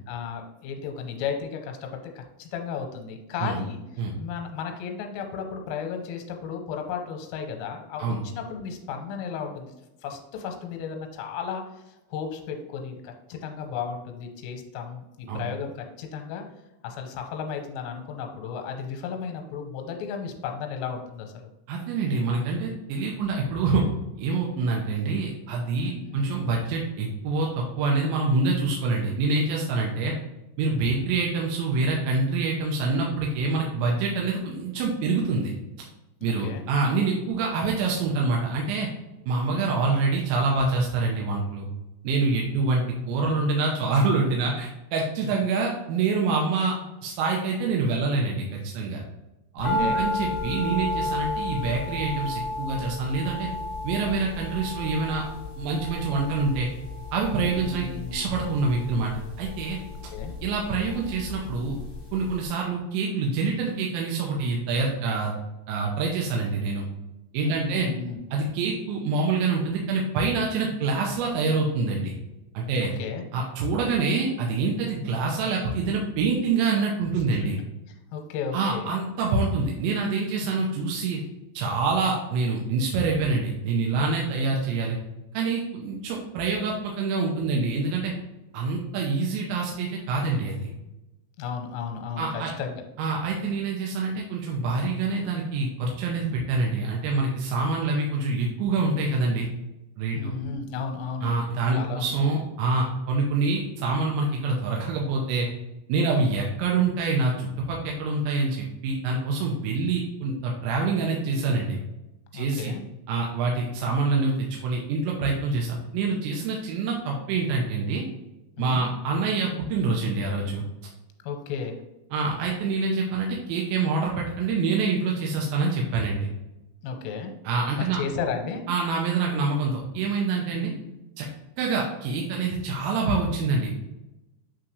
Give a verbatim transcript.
ఆహ్, ఏంటి ఒక నిజాయితీగా కష్టపడితే ఖచ్చితంగా అవుతుంది. హ్మ్. కానీ హ్మ్. మన మనకేంటంటే అప్పుడప్పుడు ప్రయోగం చేసేటప్పుడు పొరపాట్లొస్తాయి గదా! అవి అవును. వచ్చినప్పుడు మీ స్పందన ఎలా ఉంటుంది? ఫస్ట్ ఫస్ట్ మీరేదన్నా చాలా హోప్స్ పెట్టుకొని ఖచ్చితంగా బావుంటుంది, చేస్తాము, ఈ అవును. ప్రయోగం ఖచ్చితంగా అసలు సఫలమైతుందని అనుకున్నప్పుడు, అది విఫలమైనప్పుడు మొదటిగా మీ స్పందన ఎలా ఉంటుందసలు? అదేనండి. మనకంటే తెలియకుండా ఇప్పుడు ఏమవుతుందంటే అండి, అది కొంచెం బడ్జెట్ ఎక్కువో, తక్కువో అనేది మనం ముందే చూసుకోవాలండి. నేనేం చేస్తానంటే, మీరు బేకరీ ఐటెమ్స్, వేరే కంట్రీ ఐటెమ్స్ అన్నప్పటికే మనకి బడ్జెట్ అనేది కొంచెం పెరుగుతుంది. మీరు ఓకే. ఆ! నేనెక్కువగా అవే చేస్తూ ఉంటానన్నమాట. అంటే మా అమ్మగారు ఆల్రెడీ చాలా బా చేస్తారండి వంటలు. నేను ఎటువంటి కూరలొండినా, చారులొండినా ఖచ్చితంగా నేను మా అమ్మ స్థాయికైతే నేను వెళ్ళలేనండి ఖచ్చితంగా. ఓకే. అందుకని చెప్పి నేనేం చేశానంటే, ఈ బేకరీ ఐటెమ్స్ ఎక్కువగా చేస్తాను. లేదంటే వేరే వేరే కంట్రీస్‌లో ఏమైనా మంచి మంచి వంటలుంటే, అవి ప్రయోగించడానికి ఇష్టపడుతూ ఉన్న వ్యక్తినమాట. అయితే ఓకే. ఇలా ప్రయోగం చేసినప్పుడు కొన్ని కొన్ని సార్లు కేకులు జెలటిన్ కేక్ అనేసి ఒకటి తయారు ఆహ్, ఆహ్, ట్రై చేశానండి నేను. ఏంటంటే హ్మ్. అది కేకు మామూలుగానే ఉంటుంది. కానీ పైన చిన్న గ్లాస్‌లా తయారవుతుందండి. అంటే ఓకే. ఆహ్, చూడగానే అదేంటది గ్లాసా లేకపోతే ఏదైనా పెయింటింగా అన్నట్టు ఉంటుందండి. ఓకే. ఆ! ఓకే. అంత బావుంటుంది. నేనదేం చేశానో చూసి చాలా నేను ఇన్‌స్పైర్ అయిపోయానండి. నేనిలానే తయారు చేయాలి. కానీ కొంచెం ప్రయోగాత్మకంగా ఉంటుందండి. ఎందుకంటే అంత ఈజీ టాస్క్ అయితే కాదండి అది. అవును. అవును. ఆ! అవును. అయ్ ఖచ్చితంగా. ఆ! అయితే నేనేం చేశానంటే కొంచెం భారీగానే దానికి ఖర్చనేది పెట్టానండి. అంటే మనకి సామాన్లవి కొంచెం ఎక్కువగా ఉంటాయి కదండీ! రేటు. హ్మ్. హ్మ్. అవును. అవును. ఆ! చాలా దానికోసం ఉంటాయి. ఆ! కొన్ని కొన్ని సామాన్లు మనకిక్కడ దొరకకపోతే, నేనవి ఎక్కడుంటాయి, నా చుట్టుపక్క ఎక్కడుంటాయని చెప్పి, దానికోసం వెళ్లి కొంత ట్రావెలింగ్ అనేది చేశానండి. ఓకే. చేసి ఆహ్, వాటి సామాన్లనేవి తెచ్చుకొని ఇంట్లో ప్రయత్నం చేశాను. నేను చేసిన చిన్న తప్పేంటంటే అండి, మా హుహు. అన్నయ్య పుట్టినరోజండి ఆ రోజు. ఓకే. ఆ! అయితే నేనేం చెప్పానంటే, కేకేం ఆర్డర్ పెట్టకండి, నేనే ఇంట్లో చేసేస్తానని చెప్పానండి. ఓకే. ఆ! అంటే మరి నా చేసారా అండి? ఆ! నా మీద నాకు నమ్మకంతో. ఏమైందంటే అండి, చక్కగా కేక్ అనేది చాలా బా వచ్చిందండి.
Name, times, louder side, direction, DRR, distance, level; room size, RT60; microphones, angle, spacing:
voice 1, 0.1-9.7 10.0-16.4 16.8-21.5 25.8-26.2 30.8-30.9 36.2-36.6 42.3-42.5 45.2-45.3 49.6-50.0 57.4-58.2 60.1-60.3 67.4-68.2 72.8-73.2 77.9-78.9 80.6-80.7 84.2-84.4 91.4-92.8 100.1-101.3 101.7-102.1 106.1-106.4 112.3-112.8 118.6-118.9 121.2-121.8 126.8-127.3 127.8-128.6 130.5-130.8, left 6 dB, 85° left, 3 dB, 3.3 m, -34 dB
voice 2, 21.7-23.8 24.2-30.1 30.6-35.5 36.2-38.9 39.3-41.7 42.0-46.8 47.0-49.0 49.5-53.5 53.8-55.2 55.6-56.7 57.1-59.1 59.4-59.8 60.4-61.8 62.1-65.3 65.7-66.9 67.3-67.9 68.3-72.1 72.5-72.9 73.3-77.6 78.5-81.2 81.5-85.0 85.3-88.1 88.5-90.7 92.2-92.5 93.0-99.5 100.0-100.3 101.2-105.5 105.9-111.8 112.3-112.7 113.1-118.0 118.6-120.7 122.1-126.3 127.4-128.0 128.7-130.7 131.2-131.3 131.6-133.8, right 3 dB, 80° right, -1 dB, 2.7 m, -26 dB
sound 1, 49.6-61.9 62.2-62.3, left 2 dB, 45° left, 1.4 m, -33 dB
8.6 x 3.7 x 3.2 m, 0.97 s
omnidirectional pair, 5.9 m